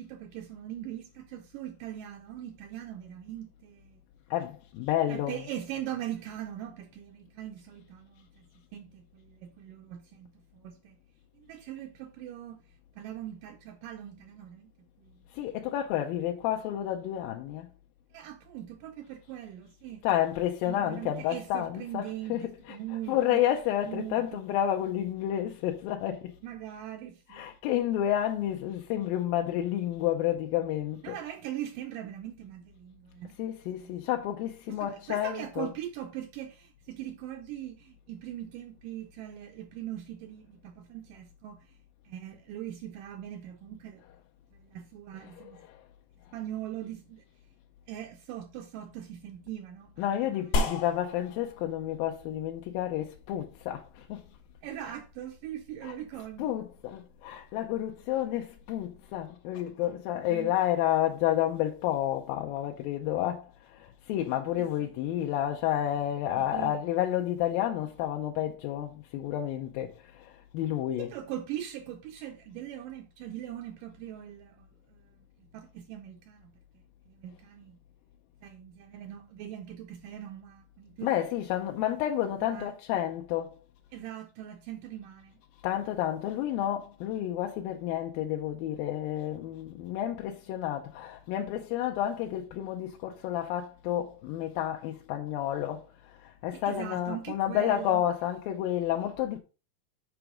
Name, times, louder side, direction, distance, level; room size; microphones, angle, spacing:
voice 1, 0.0-4.0 5.1-8.4 8.7-11.0 11.4-12.6 13.0-14.7 15.0-15.2 18.1-20.1 20.7-23.4 23.8-24.4 26.4-27.5 31.0-33.3 33.8-33.9 34.7-41.6 42.1-44.0 44.6-45.6 46.3-47.2 47.9-50.3 54.6-56.5 60.3-60.5 64.6-64.9 66.4-66.8 71.0-75.0 75.5-76.5 77.1-77.8 78.4-81.2 82.4-82.7 83.9-85.3 96.5-98.0, right 11 dB, 80° right, 2.0 m, -41 dB
voice 2, 4.3-5.4 15.3-17.7 20.0-26.3 27.3-31.2 33.4-35.7 45.1-45.8 50.0-54.2 54.8-54.9 55.8-56.0 56.4-71.1 81.0-83.6 85.6-99.4, left 12 dB, 80° left, 2.3 m, -30 dB
springmic pophifi, 50.5-59.3, left 2 dB, 60° left, 1.7 m, -38 dB
7.0 x 4.7 x 5.0 m
omnidirectional pair, 4.3 m